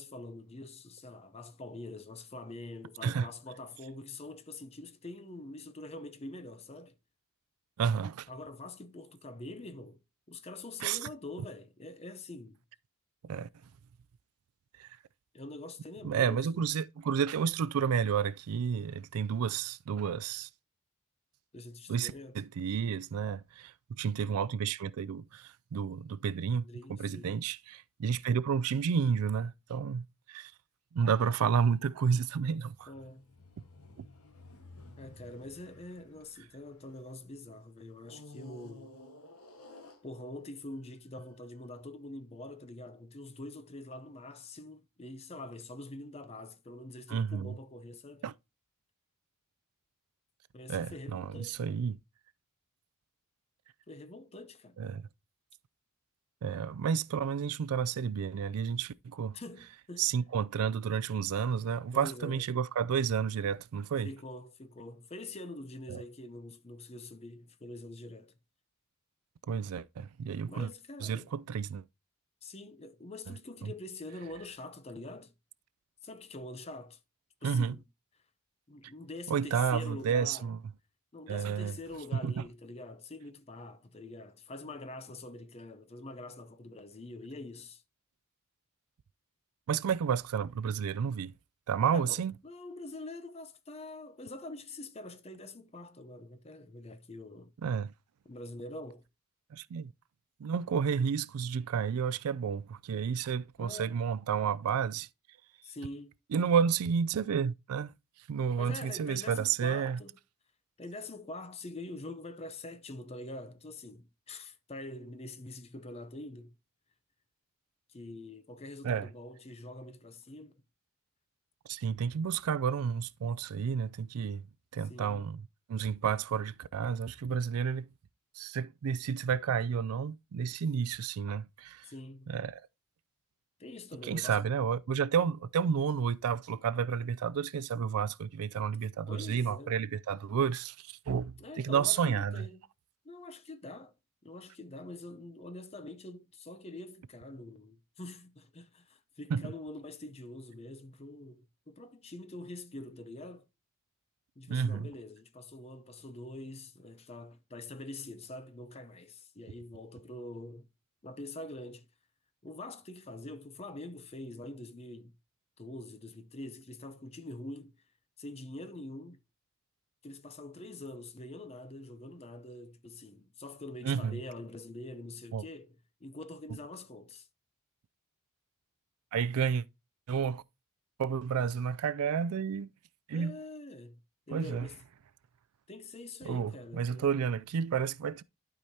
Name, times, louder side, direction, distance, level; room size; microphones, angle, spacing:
voice 1, 0.0-7.0 8.3-10.0 10.3-12.6 15.3-16.6 21.5-22.4 26.6-27.4 32.9-33.2 35.0-39.0 40.0-48.3 50.5-51.9 53.9-54.8 59.3-60.1 61.9-62.4 64.0-68.3 70.5-71.3 72.4-75.3 76.0-77.0 77.4-77.8 78.7-80.5 81.1-87.8 91.9-97.5 98.3-99.0 103.6-103.9 105.6-106.2 108.6-110.2 110.8-116.6 117.9-120.6 124.9-125.2 131.8-132.3 133.6-134.4 139.1-139.8 141.4-142.7 143.0-143.9 144.2-153.5 154.4-160.7 161.0-161.9 162.4-165.1 165.6-167.7 168.2-169.2 170.0-175.8 176.0-177.3 183.1-184.0 184.3-184.8 185.7-187.2, left 2 dB, 30° left, 0.6 m, -45 dB
voice 2, 7.8-8.3 10.8-11.1 13.2-13.5 14.8-14.9 16.0-20.5 21.9-26.6 26.9-30.5 30.9-32.9 47.1-47.5 48.2-48.3 50.7-52.0 54.8-55.0 56.4-59.4 60.0-64.1 65.9-66.0 69.5-70.7 71.0-71.8 73.6-73.7 77.4-77.8 79.3-80.6 81.3-81.8 82.2-82.4 89.7-91.3 91.7-92.3 97.6-97.9 99.5-99.9 100.4-105.1 106.3-107.9 108.3-110.0 118.8-119.1 121.7-124.4 124.7-125.4 125.7-127.9 128.4-131.8 132.3-132.6 134.0-142.5 149.3-149.5 154.5-154.9 173.8-174.2 175.3-175.4 179.1-179.7 180.1-180.4 181.0-182.7 183.1-183.4 184.3-184.7 186.2-188.2, right 7 dB, 85° right, 0.4 m, -31 dB
sound 1, 32.6-37.3 38.0-40.5 41.2-41.4, left 2 dB, 90° left, 1.4 m, -53 dB
12.0 x 4.9 x 2.7 m
head